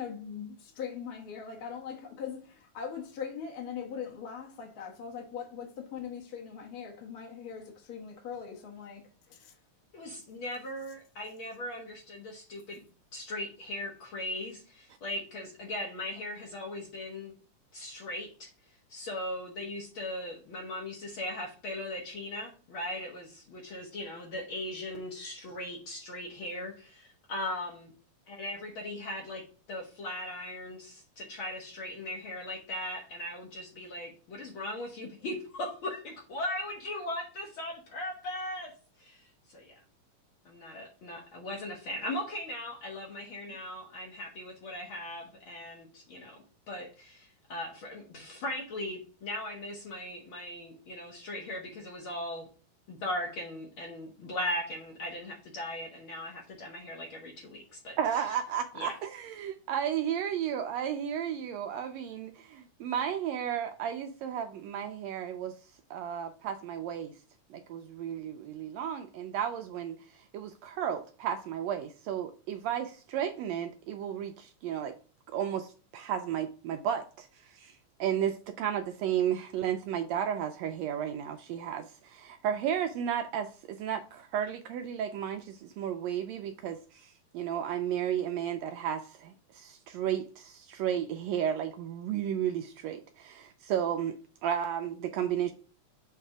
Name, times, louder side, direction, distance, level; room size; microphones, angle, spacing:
voice 1, 0.0-9.0 9.3-9.5, left 7 dB, 45° left, 1.3 m, -41 dB
voice 2, 9.9-12.8 13.1-17.3 17.7-18.5 18.9-27.9 28.3-38.7 39.0-39.7 40.4-52.5 52.9-58.0 58.7-59.0, left 1 dB, 65° left, 1.3 m, -39 dB
voice 3, 58.0-65.6 65.9-67.1 67.5-75.0 75.3-95.5, right 9 dB, 85° right, 1.5 m, -33 dB
6.4 x 3.3 x 5.8 m
omnidirectional pair, 3.6 m